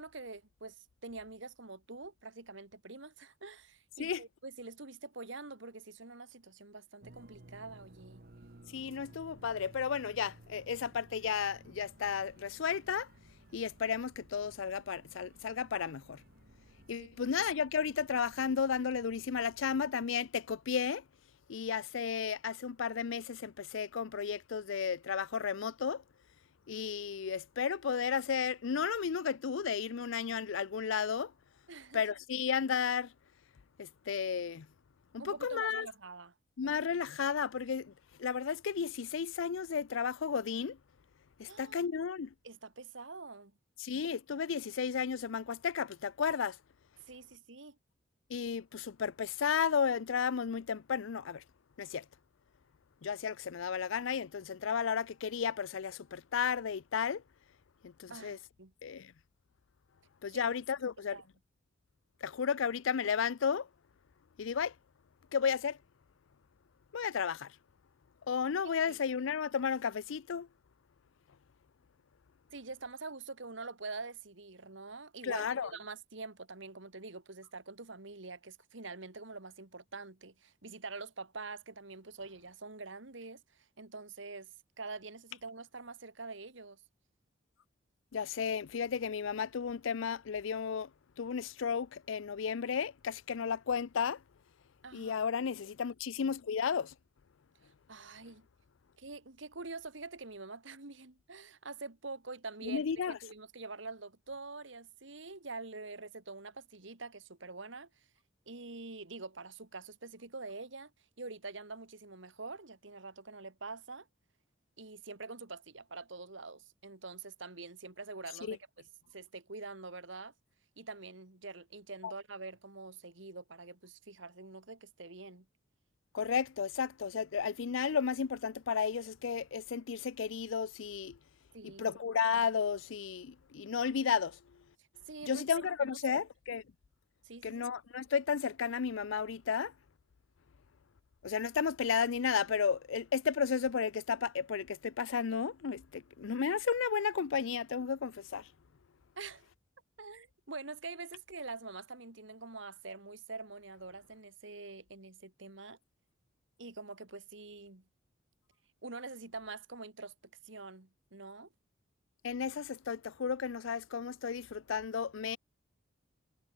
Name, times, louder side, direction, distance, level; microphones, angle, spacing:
voice 1, 0.0-8.2 17.0-17.1 31.7-32.0 35.2-36.3 41.5-41.8 42.4-43.5 47.1-47.8 58.1-58.7 60.3-60.5 61.1-61.3 68.6-69.0 72.5-86.8 94.8-95.1 97.6-98.5 99.0-107.9 108.5-110.9 111.2-114.1 114.8-118.6 119.1-120.3 120.8-125.5 131.5-132.0 135.1-135.4 135.9-136.2 137.2-137.7 149.2-149.4 150.0-155.8 156.6-157.8 158.8-160.1 160.4-161.5, right 3 dB, 70° right, 2.0 m, -45 dB
sound 1, 7.0-19.9, right 1 dB, 45° right, 1.2 m, -58 dB
voice 2, 8.7-13.1 13.5-16.2 16.9-21.0 21.5-26.0 26.7-31.3 31.9-33.1 33.8-34.7 35.1-35.9 36.6-37.9 38.2-40.8 41.4-42.3 43.8-46.6 48.3-51.4 51.8-52.0 53.0-57.2 57.8-58.4 58.8-59.1 60.2-61.2 62.2-63.7 64.4-64.7 65.3-65.8 66.9-67.5 68.3-70.5 75.2-75.7 88.1-90.9 91.2-94.2 94.9-96.9 102.6-103.2 118.4-118.6 122.0-122.1 126.1-131.2 131.6-134.4 135.3-136.6 137.4-139.7 141.2-148.5 162.2-165.4, left 6 dB, 75° left, 0.4 m, -33 dB
head